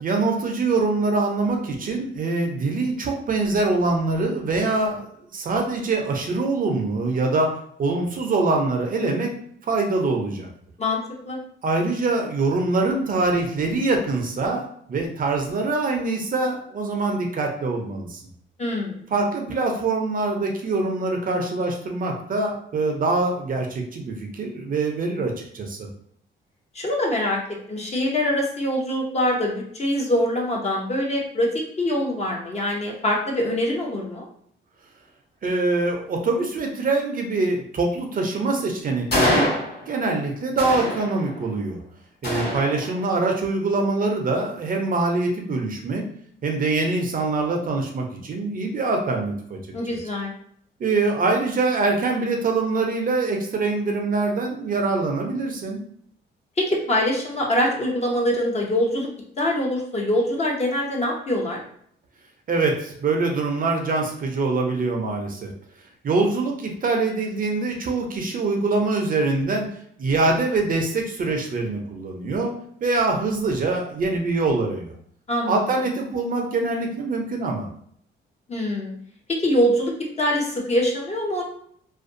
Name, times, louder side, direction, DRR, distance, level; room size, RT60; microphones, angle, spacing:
voice 1, 0.0-5.0 5.3-7.5 7.8-9.3 9.7-10.5 11.6-18.2 19.1-25.9 35.4-39.5 39.8-41.8 42.2-46.1 46.4-49.6 50.8-55.8 62.5-65.5 66.0-69.7 70.0-72.5 72.8-74.9 75.5-77.7, right 3 dB, 45° right, 2 dB, 0.5 m, -24 dB
voice 2, 18.6-19.0 26.7-27.4 27.7-31.5 31.8-34.2 49.7-50.3 56.6-59.1 59.4-61.6 75.3-75.6 78.5-78.9 79.3-81.4, left 1 dB, 35° left, -1 dB, 0.8 m, -24 dB
sound 1, 39.1-40.1 40.6-41.6 42.2-43.2, left 1 dB, 50° left, 1.0 m, -25 dB
2.5 x 2.2 x 2.6 m, 0.65 s
cardioid pair, 90°, 20 cm